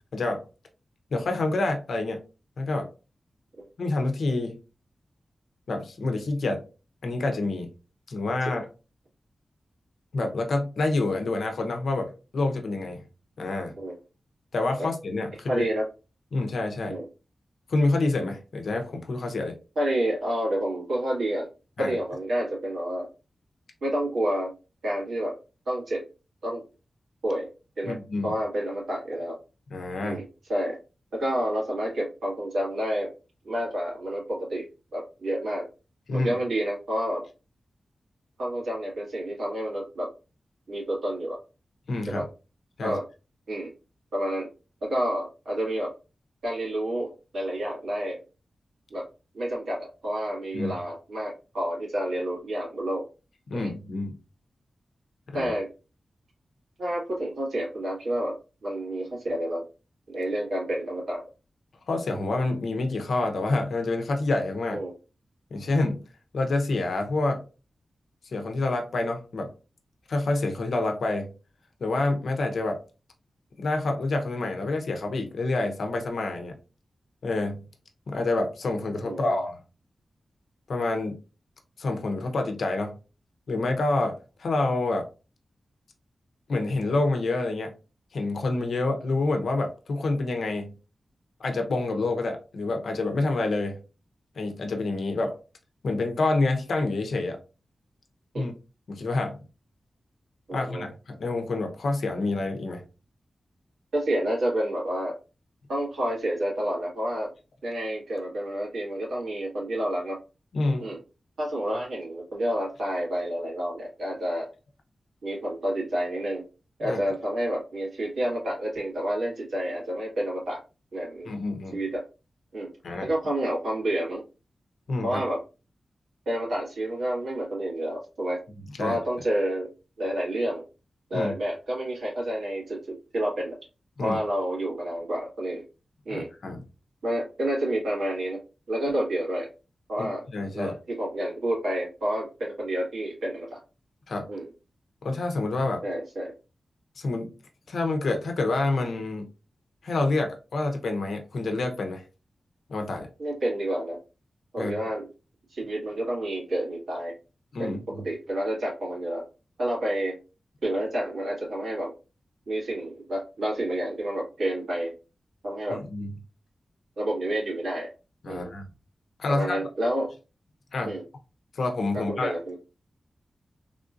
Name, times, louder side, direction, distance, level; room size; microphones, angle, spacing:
voice 1, 0.1-0.4 1.1-2.2 2.6-2.9 3.8-4.6 5.7-6.6 7.0-7.7 8.1-8.7 10.1-13.0 13.4-13.7 14.5-15.6 16.3-17.0 17.7-19.5 21.8-22.0 27.8-28.3 29.7-30.2 36.1-36.3 41.9-42.3 42.8-42.9 50.5-50.8 53.5-54.2 55.3-55.5 61.9-64.8 65.5-66.0 66.3-67.4 68.3-69.5 70.1-71.3 71.8-72.8 73.6-76.5 77.2-77.6 78.1-79.6 80.7-81.2 81.8-82.9 83.5-85.1 86.5-87.7 88.1-90.7 91.4-93.8 94.4-95.3 95.8-97.4 98.4-98.5 98.9-99.4 100.5-102.8 110.5-110.9 116.9-117.0 121.2-121.8 122.8-123.1 124.9-125.2 128.8-129.0 131.1-131.3 134.0-134.2 136.1-136.6 140.0-140.7 144.1-144.3 145.0-145.8 147.0-147.3 147.7-149.3 149.8-152.0 152.7-153.1 154.6-154.8 157.5-158.0 165.7-166.1 168.2-168.6 169.2-169.6 170.7-170.9 171.5-172.3, left 2 dB, 75° left, 0.7 m, -27 dB
voice 2, 15.5-15.8 16.9-17.0 19.8-21.5 21.8-23.1 23.8-24.5 24.8-25.4 25.7-26.0 26.4-26.6 27.2-27.5 27.8-28.0 28.2-29.4 30.0-30.2 30.5-30.8 31.1-33.1 33.4-34.7 34.9-35.7 36.1-37.2 38.4-40.1 40.7-41.4 42.1-42.2 42.8-43.0 43.5-43.7 44.1-44.5 44.8-45.9 46.4-48.2 48.9-49.0 49.3-53.0 53.5-53.7 55.3-55.7 56.8-58.3 58.6-59.6 60.1-61.2 64.7-64.9 79.0-79.4 98.3-98.4 100.5-100.9 103.9-105.1 105.7-107.3 107.6-110.2 110.8-111.0 111.4-114.5 115.2-116.4 116.8-120.6 120.9-121.3 121.7-122.0 122.5-122.7 123.0-124.2 125.0-125.4 126.3-128.4 128.8-129.7 130.0-130.6 131.1-132.8 133.1-133.5 134.0-135.6 136.1-136.3 137.0-138.4 138.7-139.5 139.9-140.2 140.5-143.6 144.3-144.5 145.8-146.3 153.2-154.0 154.5-155.0 155.5-157.1 157.6-159.2 159.6-160.2 160.6-161.9 162.5-164.9 165.4-165.8 167.0-167.9 168.3-168.5 169.3-170.1 170.8-171.0 171.9-172.6, right 1 dB, 85° right, 1.8 m, -29 dB
3.5 x 2.5 x 2.4 m
wide cardioid pair, 155°, 0 cm